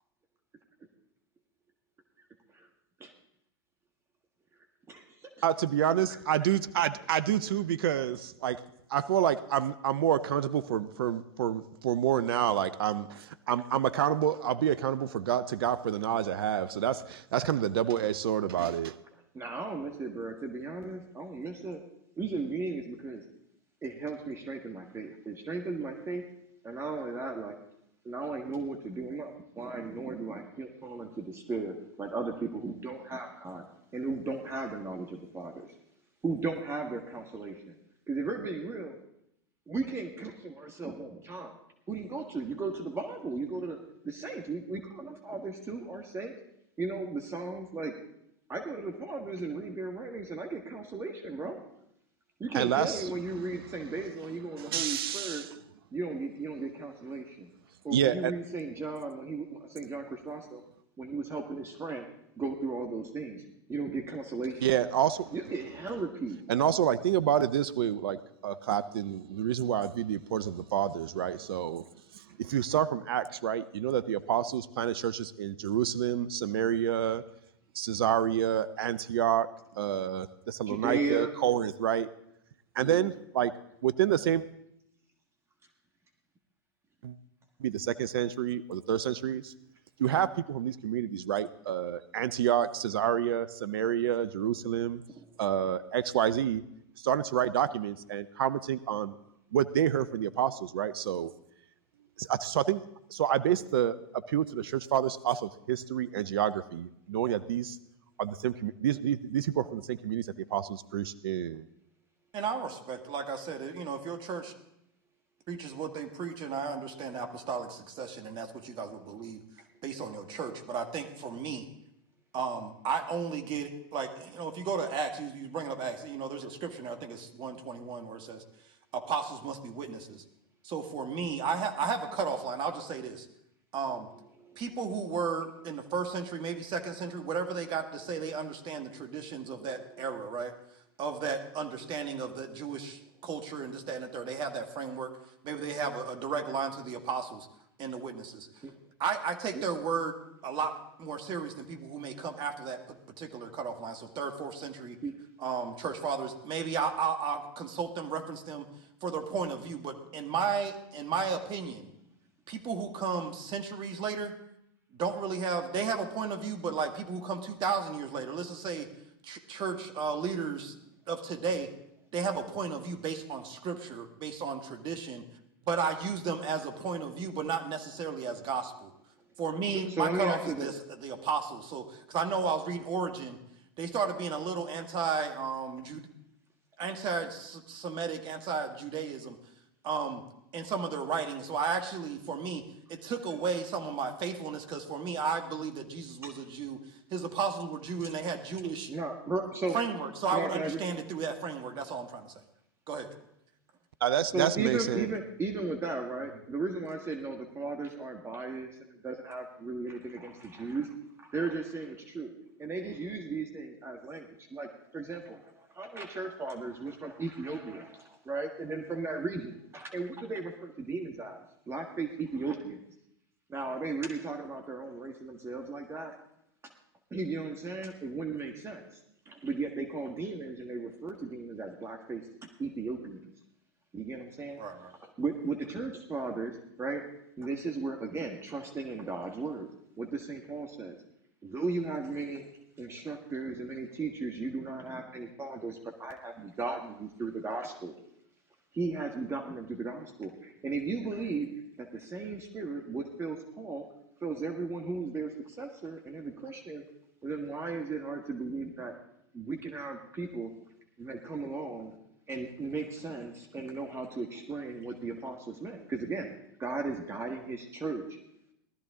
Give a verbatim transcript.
Uh, to be honest, I do. I, I do too because like I feel like I'm I'm more accountable for for for, for more now. Like I'm I'm I'm accountable. I'll be accountable for God to God for the knowledge I have. So that's that's kind of the double edged sword about it. Nah, I don't miss it, bro. To be honest, I don't miss it. Reason being is because it helps me strengthen my faith. It strengthens my faith, and not only that, like now I know what to do. I'm not blind, nor do I feel fall into despair like other people who don't have God and who don't have the knowledge of the fathers, who don't have their consolation. Because if we're being real, we can't counsel ourselves all the time. Who do you go to? You go to the Bible. You go to the, the saints. We, we call them fathers too, our saints. You know, the Psalms. Like, I go to the fathers and read their writings, and I get consolation, bro. You can't tell me when you read Saint Basil and you go in the Holy Spirit, you don't get you don't get consolation. Or yeah, when you read Saint John, when he Saint John Chrysostom, when he was helping his friend go through all those things, you don't get consolation. Yeah, also you get hella peace. And also, like, think about it this way, like uh, Clapton. The reason why I view the importance of the fathers, right? So, if you start from Acts, right, you know that the apostles planted churches in Jerusalem, Samaria, Caesarea, Antioch, uh, Thessalonica, Judea, Corinth, right? And then, like, within the same, be the second century or the third centuries, you have people from these communities, right? Uh, Antioch, Caesarea, Samaria, Jerusalem, uh, X Y Z, starting to write documents and commenting on what they heard from the apostles, right? So, so I think, so I based the appeal to the church fathers off of history and geography, knowing that these are the same, these, these, these people are from the same communities that the apostles preached in. And I respect, like I said, you know, if your church preaches what they preach, and I understand the apostolic succession, and that's what you guys would believe based on your church. But I think for me, um, I only get, like, you know, if you go to Acts, you, you bring up Acts, you know, there's a scripture there, I think it's one twenty-one, where it says, apostles must be witnesses. So for me, I, ha- I have a cutoff line. I'll just say this. Um, people who were in the first century, maybe second century, whatever they got to say, they understand the traditions of that era, right? Of that understanding of the Jewish culture and this, that, and the third. They have that framework. Maybe they have a, a direct line to the apostles and the witnesses. I, I take their word a lot more serious than people who may come after that particular cutoff line. So third, fourth century um, church fathers, maybe I'll, I'll, I'll consult them, reference them for their point of view. But in my in my opinion, people who come centuries later don't really have, they have a point of view, but like people who come two thousand years later, let's just say ch- church uh, leaders of today, they have a point of view based on scripture, based on tradition, but I use them as a point of view, but not necessarily as gospel. For me, so my cutoff is this, the apostles. So, because I know I was reading Origin, they started being a little anti, um, Jude, anti-Semitic, anti-Judaism um, in some of their writings. So I actually, for me, it took away some of my faithfulness, because for me, I believe that Jesus was a Jew. His apostles were Jew, and they had Jewish no, bro, so, framework. So I would understand it through that framework. That's all I'm trying to say. Go ahead. Uh, that's so that's even, makes sense. Even, even with that, right? The reason why I said no, the fathers aren't biased and it doesn't have really anything against the Jews. They're just saying it's true, and they just use these things as language. Like, for example, how many church fathers was from Ethiopia, right? And then from that region, and what do they refer to demons as? Black-faced Ethiopians. Now, are they really talking about their own race and themselves like that? You know what I'm saying? It wouldn't make sense. But yet they call demons and they refer to demons as black-faced Ethiopians. You get what I'm saying? Right, right. With, with the church fathers, right, this is where, again, trusting in God's word. What does Saint Paul says? Though you have many instructors and many teachers, you do not have any fathers, but I have begotten you through the gospel. He has begotten them through the gospel. And if you believe that the same spirit, what fills Paul, fills everyone who is their successor and every Christian, then why is it hard to believe that we can have people that come along and make sense and know how to explain what the apostles meant? Because again, God is guiding his church.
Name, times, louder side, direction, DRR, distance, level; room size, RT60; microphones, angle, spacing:
voice 1, 4.9-5.3 19.3-21.8 22.2-23.2 23.8-26.2 26.6-27.5 28.1-33.6 33.9-35.7 36.2-37.8 38.1-39.0 39.7-41.6 41.9-43.8 44.0-46.3 46.8-47.9 48.5-51.6 52.4-55.4 55.9-57.5 57.8-60.6 61.0-62.1 62.4-63.4 63.7-64.8 65.3-66.4 80.7-81.3 82.8-83.1 134.4-134.6 139.0-140.0 148.6-148.7 149.5-149.6 155.0-155.1 175.8-175.9 179.7-180.7 198.0-198.1 198.9-199.8 200.3-200.8 204.3-222.8 223.5-226.2 227.1-229.0 229.3-233.2 233.9-234.6 235.2-237.0 237.4-239.7 240.0-241.0 241.4-242.5 242.8-247.9 248.7-251.5 251.8-253.8 254.2-256.8 257.2-259.0 259.3-260.5 261.0-261.9 262.3-266.3 266.6-268.2, right 3 dB, 20° right, 3 dB, 1.6 m, -36 dB
voice 2, 5.4-8.6 8.9-19.0 52.5-53.0 54.6-55.5 57.9-58.3 64.6-65.3 66.5-71.8 72.1-77.2 77.7-79.5 79.8-82.1 82.7-83.5 83.8-84.5 87.0-87.2 87.6-89.5 90.0-95.0 95.4-96.6 97.0-99.2 99.5-101.3 102.2-102.8 103.1-104.0 104.3-107.8 108.2-111.7 204.0-205.1, right 10 dB, 75° right, 16 dB, 0.6 m, -28 dB
voice 3, 112.3-114.5 115.5-119.4 119.8-121.7 122.3-128.4 128.9-130.2 130.6-133.3 133.7-134.1 134.6-140.5 141.0-145.1 145.4-147.5 147.8-148.6 149.0-150.2 150.4-155.0 155.4-158.7 159.0-161.9 162.5-164.4 164.9-168.9 169.2-170.7 171.1-171.7 172.1-175.2 175.6-178.9 179.4-180.8 181.0-183.4 183.8-186.1 186.8-189.4 189.8-190.2 190.5-192.6 192.9-198.9 199.7-202.3 202.9-203.1 234.6-234.9, right 6 dB, 40° right, 6 dB, 1.9 m, -34 dB
19.5 x 13.5 x 3.7 m, 0.78 s
hypercardioid pair, 100°, 12 cm